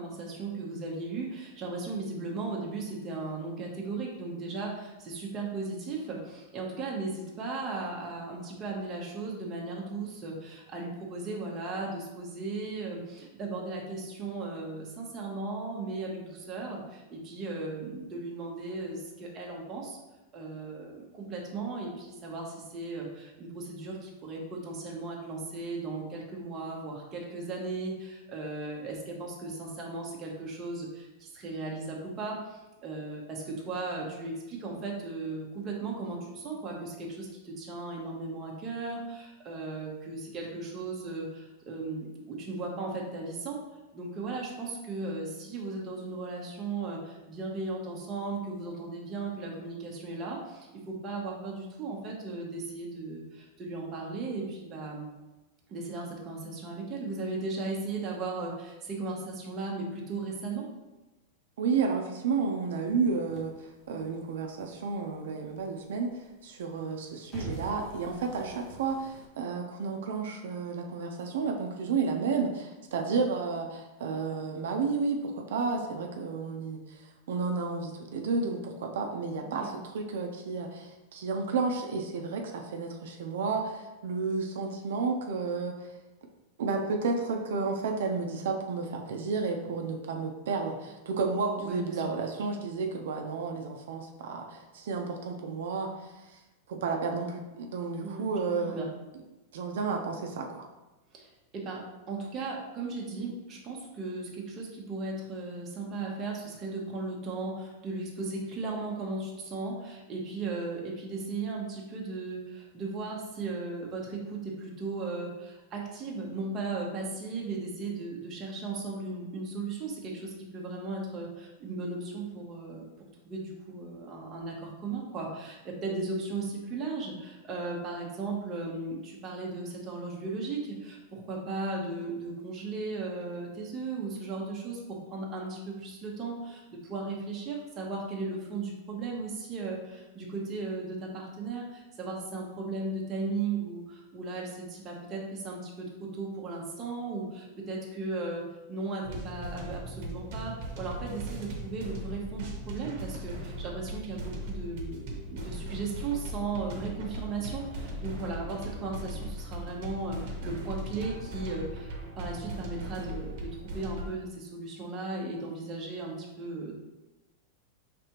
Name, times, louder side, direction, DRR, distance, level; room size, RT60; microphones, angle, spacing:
voice 1, 0.0-20.0 20.3-43.6 43.9-55.1 55.7-60.7 79.6-79.7 91.6-92.0 98.0-98.9 101.1-122.9 123.2-166.7, right 3 dB, 25° right, -2 dB, 0.9 m, -36 dB
voice 2, 61.6-66.1 66.4-77.0 77.3-85.9 86.6-96.4 96.7-98.9 99.5-100.7, right 4 dB, 75° right, 2 dB, 0.6 m, -32 dB
sound 1, 62.9-64.6 64.9-66.2 66.6-69.3, right 2 dB, 20° left, 0.8 m, -44 dB
sound 2, 149.0-164.1, right 1 dB, 55° right, 0.9 m, -38 dB
5.0 x 3.4 x 3.0 m, 1.1 s
supercardioid pair, 165°, 0 cm